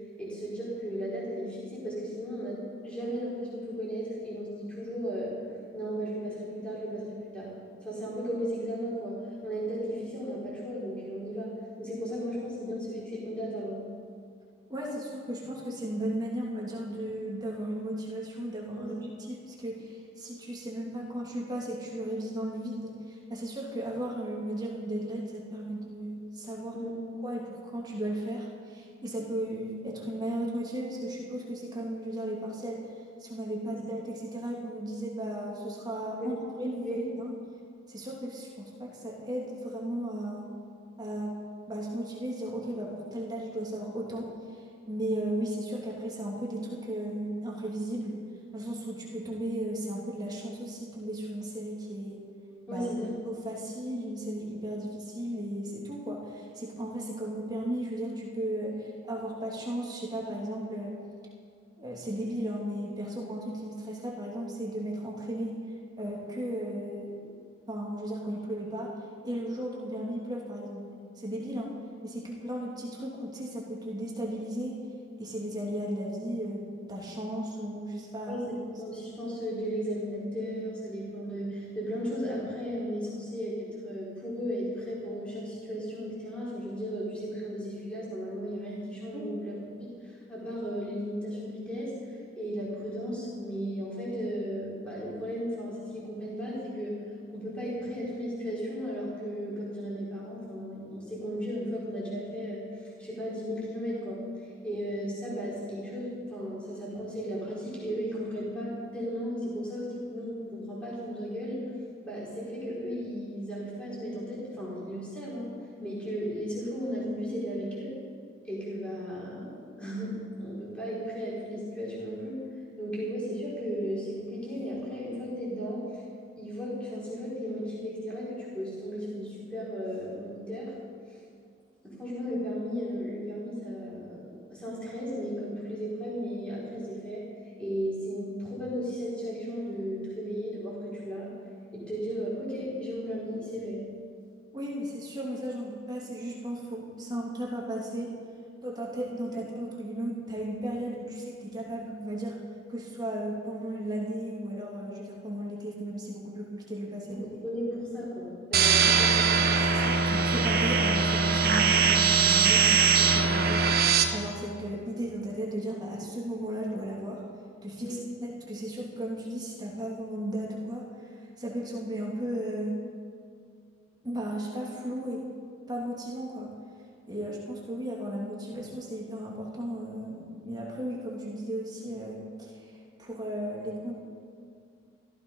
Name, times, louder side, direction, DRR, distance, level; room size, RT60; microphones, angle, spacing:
voice 1, 0.2-5.3 5.7-7.5 7.8-13.8 18.8-18.9 26.7-26.9 33.6-33.8 36.2-36.3 36.5-37.0 52.7-53.1 78.3-92.0 92.3-97.0 97.3-104.3 104.6-111.6 112.0-115.5 115.8-118.0 118.4-122.4 122.8-126.0 126.4-130.7 131.1-131.2 131.8-137.3 137.6-141.3 141.7-143.9 157.1-157.2 157.4-159.3 167.8-168.0, equal, 5° left, -7 dB, 4.9 m, -35 dB
voice 2, 14.7-26.7 27.2-32.8 33.2-37.3 37.9-40.5 41.0-41.4 41.7-48.2 48.5-52.2 52.7-52.9 53.2-61.0 61.8-65.6 66.0-67.1 67.7-68.9 69.2-70.9 71.2-71.7 72.0-74.8 75.2-78.4 89.1-89.3 144.5-148.1 148.6-152.4 152.7-157.3 158.9-159.0 159.6-163.6 164.1-167.2 167.6-170.9 171.4-172.8 174.0-175.3 175.7-176.5 177.1-183.9, right 1 dB, 20° right, -3 dB, 2.8 m, -35 dB
sound 1, 158.5-164.0, right 5 dB, 50° right, 1.2 m, -22 dB
16.5 x 15.5 x 5.5 m, 2.3 s
head